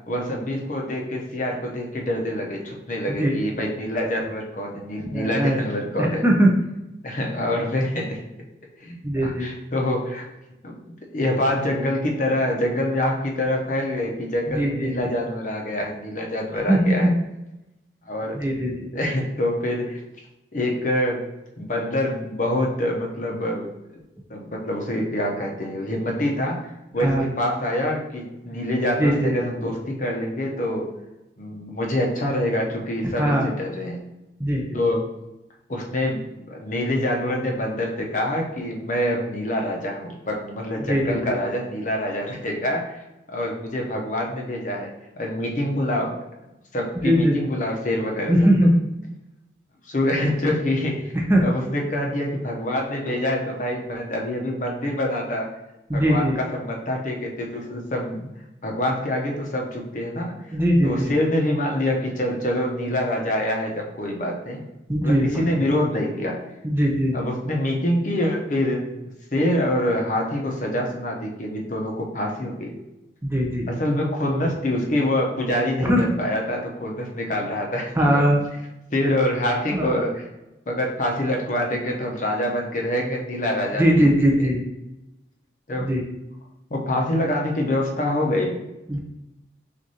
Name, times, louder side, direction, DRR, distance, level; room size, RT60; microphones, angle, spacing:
voice 1, 0.1-6.2 7.0-8.2 8.8-8.9 9.2-10.3 10.6-10.8 11.1-17.1 18.1-18.4 18.9-20.0 20.5-21.2 21.6-24.0 24.3-30.9 31.4-34.0 34.7-35.0 35.7-43.0 43.3-44.9 45.2-46.2 46.7-48.3 49.8-55.5 55.9-58.3 58.6-60.5 60.8-64.6 65.0-66.4 67.1-68.9 69.3-72.7 73.7-78.2 78.9-80.2 80.7-84.2 85.7-85.9 86.7-88.6, left 1 dB, 40° left, 0 dB, 0.7 m, -25 dB
voice 2, 5.0-5.6 6.0-6.6 9.0-9.5 14.5-15.1 16.7-17.1 18.3-18.8 27.0-27.3 29.0-29.4 33.2-33.6 34.4-34.8 40.9-41.4 47.0-47.4 48.3-48.7 51.3-51.5 55.9-56.4 60.5-61.1 64.9-65.5 66.6-67.2 73.2-73.7 75.8-76.1 78.0-78.4 79.7-80.1 83.8-84.6 85.9-86.0 88.9-89.0, equal, 10° right, -1 dB, 0.5 m, -20 dB
6.1 x 2.6 x 2.8 m, 0.95 s
head